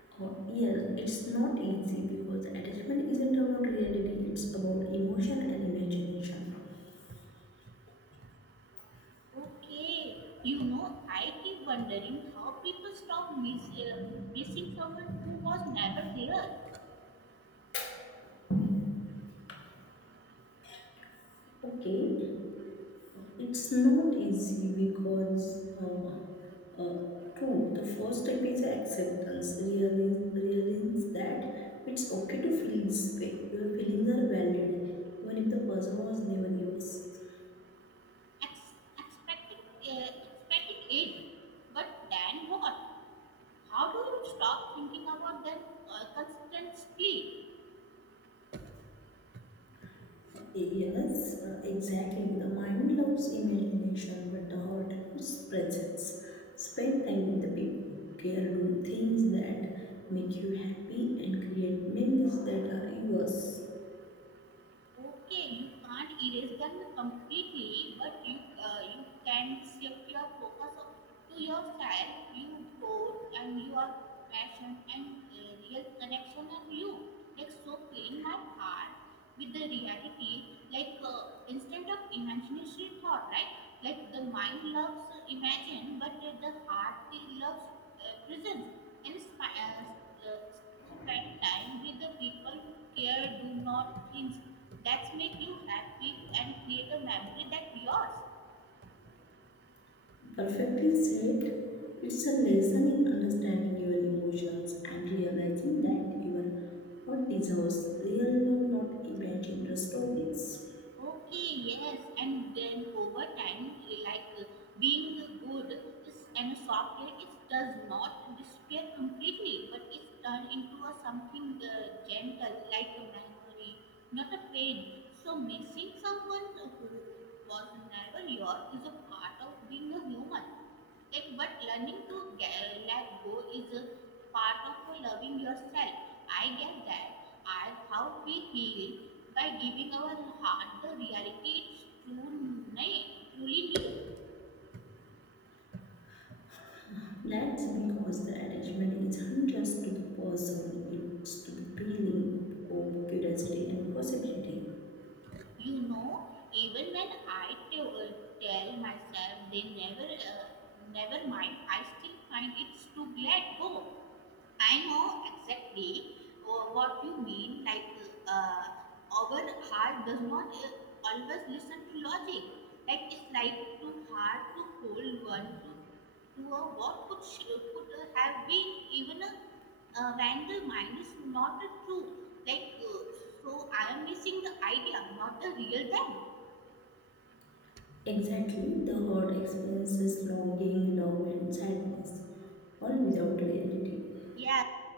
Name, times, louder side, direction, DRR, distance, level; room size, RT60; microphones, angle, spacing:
voice 1, 0.1-6.6 13.5-14.2 14.5-14.7 15.1-15.5 15.8-16.1 17.7-17.9 18.5-19.0 19.5-19.6 20.6-20.8 21.6-22.4 23.1-26.2 26.7-27.0 27.4-34.8 35.2-37.0 49.8-49.9 50.3-63.6 90.8-91.2 100.2-101.5 102.0-106.5 107.1-110.6 146.1-146.2 146.5-154.6 188.0-192.1 192.8-194.0, left 1 dB, 55° left, 1 dB, 2.0 m, -32 dB
voice 2, 9.3-10.1 10.4-14.0 14.3-16.5 38.4-38.5 39.0-39.4 39.8-40.1 40.5-41.1 41.7-42.8 43.7-46.3 46.5-46.7 47.0-47.2 65.0-69.6 69.8-70.7 71.3-73.9 74.3-77.0 77.4-78.9 79.4-80.4 80.7-83.5 83.8-84.9 85.3-87.6 88.0-88.6 89.0-89.8 90.2-90.4 91.1-92.6 93.0-93.9 94.1-94.3 94.8-98.1 111.0-114.4 114.8-115.8 116.3-117.1 117.5-118.1 118.7-119.6 120.2-123.3 123.6-123.7 124.1-124.8 125.2-127.1 127.5-128.6 129.1-130.4 131.1-133.9 134.3-135.9 136.3-137.1 137.5-138.9 139.4-141.6 142.1-143.0 143.4-144.0 155.3-156.2 156.5-158.1 158.4-160.5 160.9-162.6 163.0-163.8 164.6-165.1 165.5-166.0 166.4-168.7 169.1-170.7 171.0-172.4 172.9-173.0 173.3-173.5 173.8-175.7 176.4-177.0 177.5-177.6 177.9-179.3 179.9-181.5 181.9-182.1 182.5-183.0 183.4-186.1 194.4-194.6, right 6 dB, 55° right, 9 dB, 0.6 m, -36 dB
12.5 x 5.4 x 7.5 m, 2.2 s
head